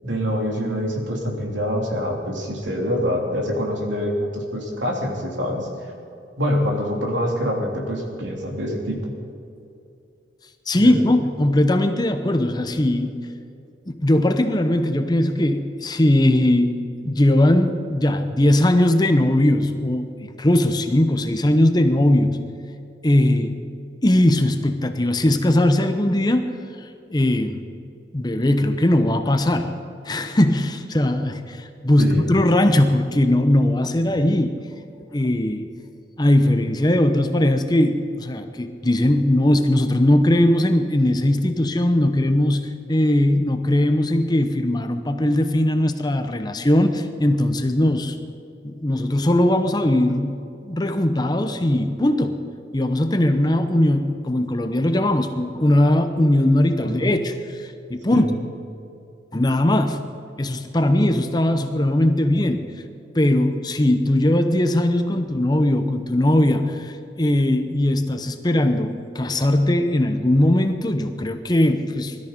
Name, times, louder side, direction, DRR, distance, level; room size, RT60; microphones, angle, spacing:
voice 1, 0.0-5.9 6.4-9.1 10.8-10.9 32.0-32.3 56.8-57.1 58.1-58.3, equal, 75° right, 0 dB, 2.9 m, -25 dB
voice 2, 10.7-13.1 13.9-22.4 23.0-23.6 24.0-26.5 26.8-27.6 28.1-29.8 30.1-34.6 35.1-35.7 36.2-42.6 42.9-48.2 48.6-52.4 52.7-58.3 59.3-60.0 60.4-62.7 63.1-72.1, left 1 dB, 20° left, 8 dB, 0.8 m, -19 dB
20.5 x 13.5 x 5.2 m, 2.6 s
head